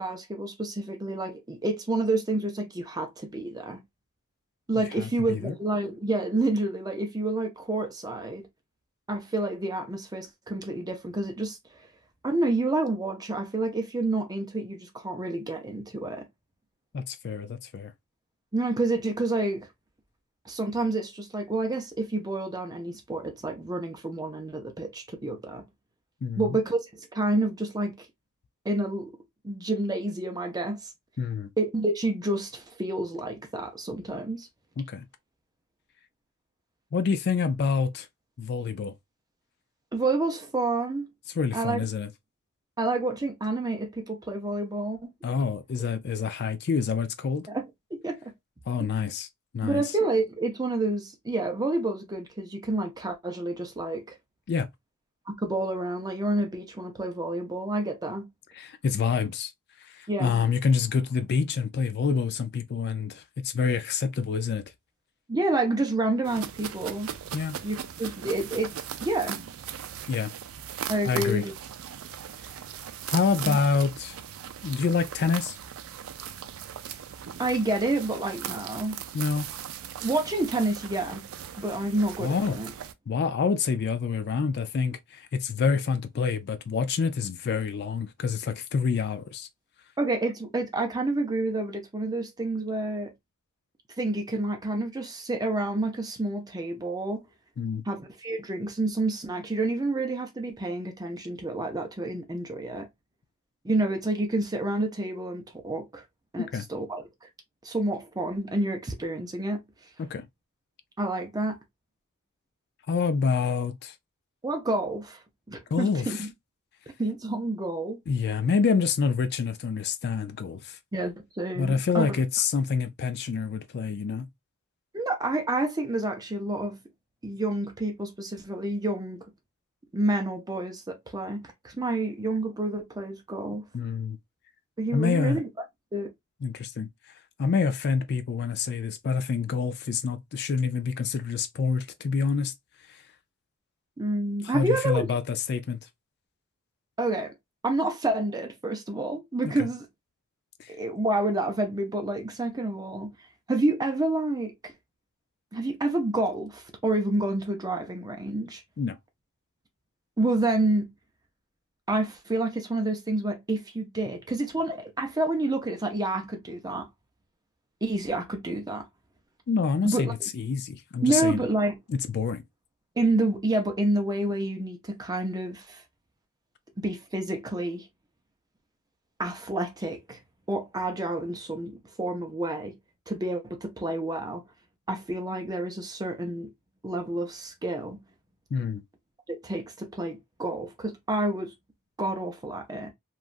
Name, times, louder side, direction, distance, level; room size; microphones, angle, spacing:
voice 1, 0.0-3.8 4.7-8.5 9.1-11.6 12.2-16.2 18.5-19.7 20.5-25.6 26.4-26.8 27.1-28.1 28.6-29.1 29.4-30.9 31.6-34.5 39.9-41.1 41.5-41.8 42.8-45.1 47.5-48.3 49.6-54.1 55.3-58.3 60.1-60.4 65.3-67.1 67.6-68.7 69.0-69.4 70.9-71.5 73.4-73.6 77.4-79.0 80.0-81.2 81.6-82.7 90.0-93.1 94.0-97.2 97.9-102.9 103.6-106.0 106.3-107.0 107.6-109.6 111.0-111.6 114.4-115.2 115.5-116.3 117.0-118.0 120.9-122.2 124.9-126.8 127.2-129.3 129.9-133.6 134.8-135.5 135.9-136.1 144.0-145.1 147.0-147.3 147.6-149.9 150.7-153.1 153.5-154.7 155.5-158.6 160.2-160.9 161.9-166.9 167.8-168.8 169.8-170.1 171.0-171.8 173.0-175.8 176.8-177.9 179.2-180.2 180.5-182.7 183.1-184.4 184.9-186.5 186.8-188.0 189.3-191.5 192.0-192.9, right 2 dB, 15° right, 0.5 m, -29 dB
voice 2, 4.8-5.5 16.9-17.9 26.2-26.6 31.2-31.5 34.8-35.1 36.9-38.1 38.4-38.9 41.3-42.1 45.2-47.4 48.7-49.3 49.5-49.8 54.5-54.7 58.5-59.5 59.8-64.6 67.3-67.6 70.1-70.3 71.0-71.5 73.1-74.2 74.6-75.6 79.1-79.5 82.2-82.6 83.1-89.5 97.6-97.8 106.4-106.6 110.0-110.3 112.9-113.9 115.7-116.3 118.1-120.8 121.5-124.3 133.7-134.2 134.9-135.4 136.4-136.9 137.4-142.5 144.4-145.8 149.6-149.7 150.6-150.7 158.8-159.0 169.5-171.4 171.9-172.4 188.5-188.8, left 5 dB, 50° left, 0.3 m, -27 dB
sound 1, 66.2-82.9, right 9 dB, 65° right, 0.4 m, -39 dB
3.0 x 2.4 x 2.4 m
head